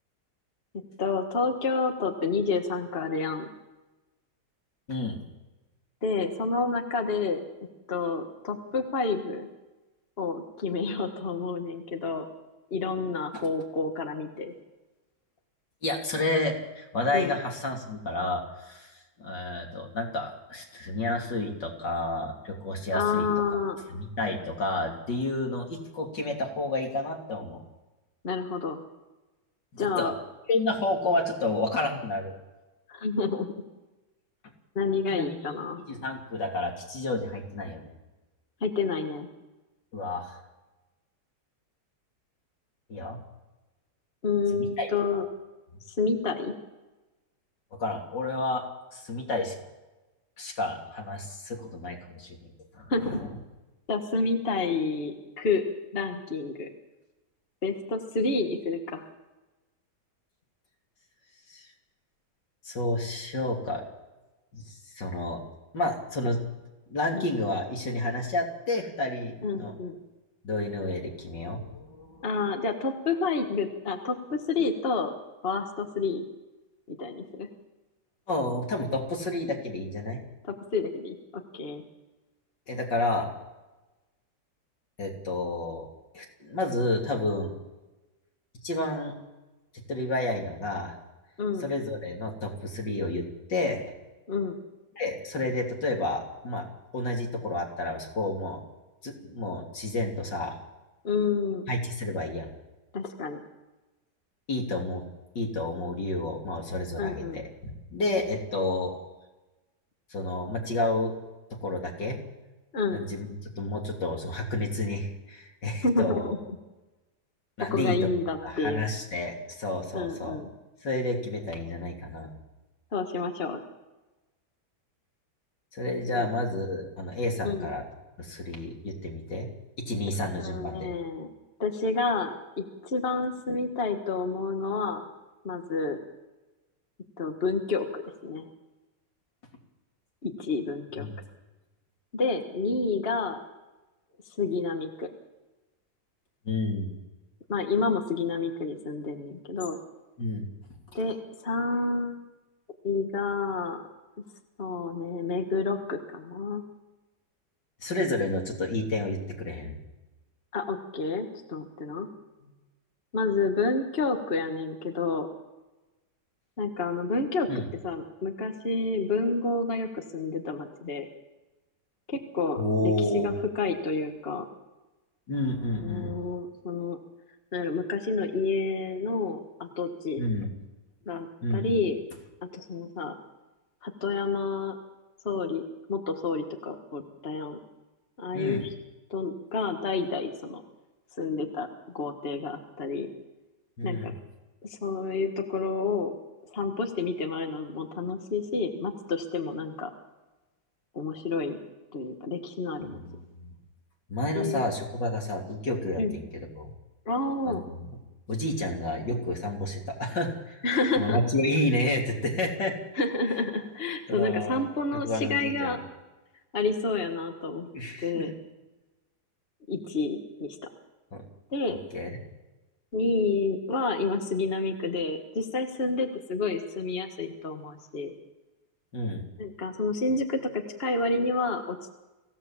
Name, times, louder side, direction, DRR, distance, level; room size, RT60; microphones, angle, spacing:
voice 1, 1.0-3.5 6.0-7.4 7.9-9.5 10.2-12.2 12.7-14.5 17.1-17.3 22.9-23.8 28.2-28.8 29.8-30.1 32.9-33.6 34.7-35.8 38.6-39.3 44.2-45.2 45.9-46.5 52.9-53.2 53.9-55.6 55.9-56.7 57.6-59.0 67.1-67.3 69.4-70.0 72.2-75.1 75.4-76.2 76.9-77.5 80.7-81.8 91.4-91.7 94.3-94.6 101.0-101.6 102.9-103.4 107.0-107.4 112.7-113.0 115.8-116.4 117.7-118.8 119.9-120.5 122.9-123.6 126.1-126.3 127.4-127.7 130.4-131.3 131.6-135.0 135.4-136.0 137.2-138.5 140.2-141.1 142.1-143.4 144.4-145.1 147.5-149.8 150.9-151.2 151.4-152.2 152.8-153.8 154.6-156.6 160.5-162.1 163.1-165.3 166.6-167.5 167.8-171.1 172.1-174.4 175.7-177.0 177.5-180.3 181.1-182.0 182.4-183.1 183.8-184.8 185.2-185.6 185.9-187.6 188.2-188.7 189.1-190.6 191.2-191.7 191.9-193.1 193.8-194.1 194.7-196.1 196.5-199.9 200.9-201.6 201.9-203.0 204.3-204.7 206.0-206.2 207.0-207.6 210.6-211.2 212.9-215.8 216.5-217.7 218.0-218.3 219.7-220.6 221.5-221.8 222.9-228.1 229.4-231.9, left 4 dB, 35° left, 5 dB, 1.7 m, -29 dB
voice 2, 15.8-18.9 19.2-23.3 23.9-27.6 29.7-30.1 30.5-32.3 35.1-35.4 35.9-37.9 39.9-40.4 42.9-43.2 44.6-44.9 47.8-48.6 48.9-49.6 50.4-52.4 52.7-53.3 61.5-61.6 62.7-63.8 64.5-65.4 65.7-66.4 66.9-69.7 70.4-72.3 78.3-80.2 82.7-83.3 85.0-85.9 86.1-87.5 88.6-89.1 89.9-90.9 91.6-93.2 93.5-93.8 95.0-96.6 96.9-98.6 99.0-100.6 101.7-102.5 104.5-105.0 105.4-109.0 110.1-111.1 111.6-112.2 112.9-116.3 117.6-118.1 118.4-120.4 120.8-122.3 125.7-127.8 128.2-129.5 129.8-130.9 141.0-141.2 146.5-146.9 150.2-150.5 157.8-159.8 167.5-167.7 172.6-173.3 175.3-176.2 180.2-180.5 181.4-181.7 188.3-188.6 193.8-194.1 202.9-203.5 204.1-206.3 206.6-206.7 207.5-207.9 208.3-210.6 211.0-212.7 214.1-214.6 215.0-215.8 217.7-218.3 221.1-221.2 221.9-222.1 228.9-229.2, left 2 dB, 80° left, 1 dB, 3.7 m, -30 dB
24.5 x 16.5 x 7.3 m, 1.1 s
omnidirectional pair, 1.9 m